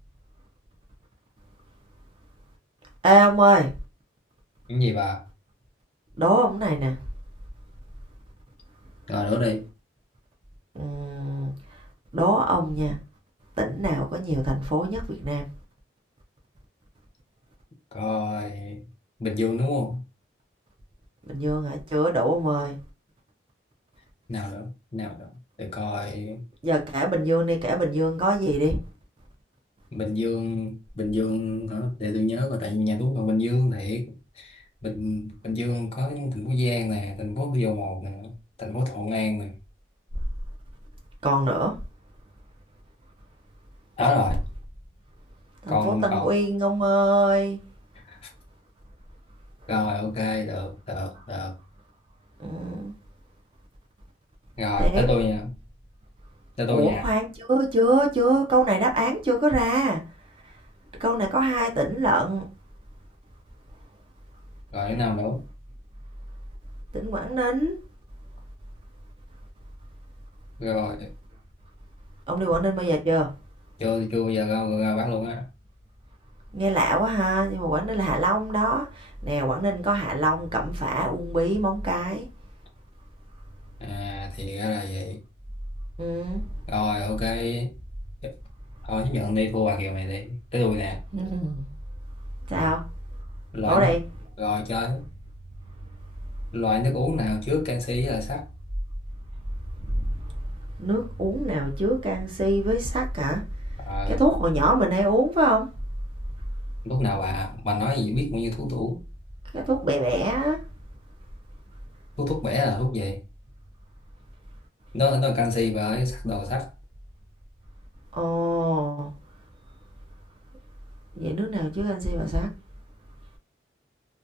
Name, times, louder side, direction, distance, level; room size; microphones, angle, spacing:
voice 1, 3.0-3.7 6.2-7.0 10.8-11.5 12.1-13.0 13.6-15.5 21.3-22.8 26.6-28.8 41.2-41.8 45.6-47.6 52.4-52.9 54.8-55.1 56.7-60.0 61.0-62.5 66.9-67.8 72.3-73.3 76.5-82.3 86.0-86.4 91.1-91.7 92.5-92.8 93.6-94.0 100.0-100.1 100.8-103.4 104.1-105.7 109.5-110.6 118.1-119.1 121.2-122.5, right 1 dB, 30° right, 0.4 m, -23 dB
voice 2, 4.7-5.2 9.1-9.7 17.9-18.9 19.2-20.0 24.3-25.3 25.6-26.5 29.9-39.5 44.0-44.4 45.7-46.3 48.1-48.3 49.7-51.5 54.6-55.5 56.6-57.1 64.7-65.4 70.6-71.1 73.8-75.5 83.8-85.2 86.7-87.7 88.2-88.3 88.8-91.0 92.5-92.7 93.5-93.9 94.4-95.1 96.5-98.5 103.9-104.2 106.8-109.0 112.2-113.2 114.9-116.7, left 2 dB, 30° left, 0.5 m, -27 dB
2.3 x 2.3 x 2.6 m
head